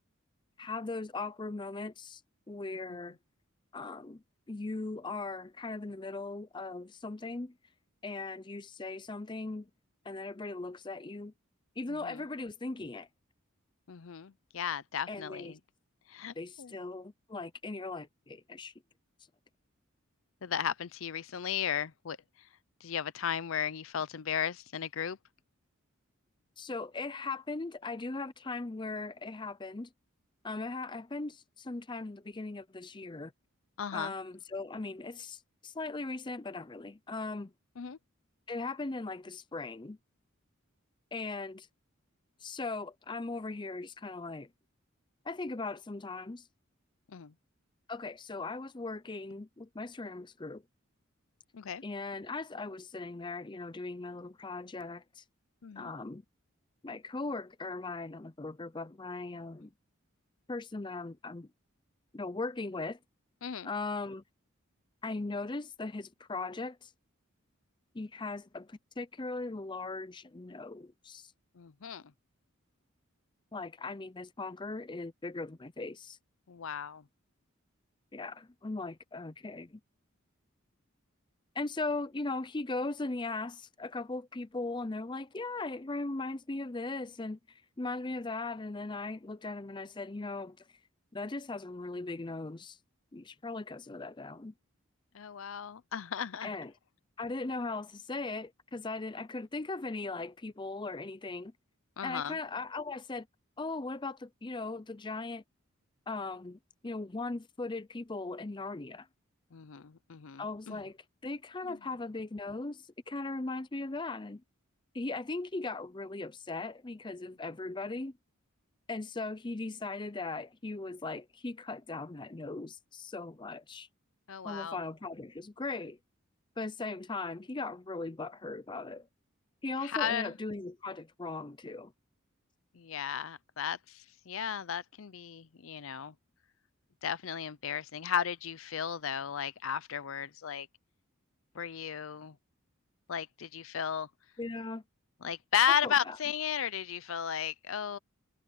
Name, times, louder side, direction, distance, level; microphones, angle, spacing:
voice 1, 0.6-2.2 2.5-3.2 3.7-4.2 4.5-7.5 8.0-9.7 10.1-11.3 11.8-13.1 15.1-15.6 16.4-18.7 26.6-29.9 30.4-33.3 33.9-37.5 38.5-40.0 41.1-41.7 42.4-44.5 45.3-46.4 47.9-50.6 51.8-55.2 55.8-56.2 56.8-59.7 60.5-61.5 62.1-63.0 63.6-64.2 65.0-66.9 67.9-71.3 73.5-76.2 78.1-79.8 81.5-87.4 87.8-90.6 91.1-92.8 93.1-94.5 96.4-96.7 97.2-101.5 102.0-103.3 103.6-105.4 106.1-109.1 110.4-111.0 111.2-114.4 114.9-118.1 118.9-123.9 124.4-126.0 126.6-129.1 129.6-131.9 144.4-144.8 145.8-146.2, left 3 dB, 20° left, 0.5 m, -39 dB
voice 2, 13.9-15.6 16.1-16.7 20.4-22.2 22.8-25.2 33.8-34.1 37.8-38.0 47.1-47.3 51.5-51.8 55.6-55.9 63.4-63.7 71.6-72.0 76.5-77.0 95.1-96.5 102.0-102.4 109.5-110.8 124.3-124.8 129.8-130.3 132.7-136.1 137.0-140.7 141.5-142.3 143.1-144.1 145.2-148.0, left 8 dB, 70° left, 0.5 m, -34 dB
head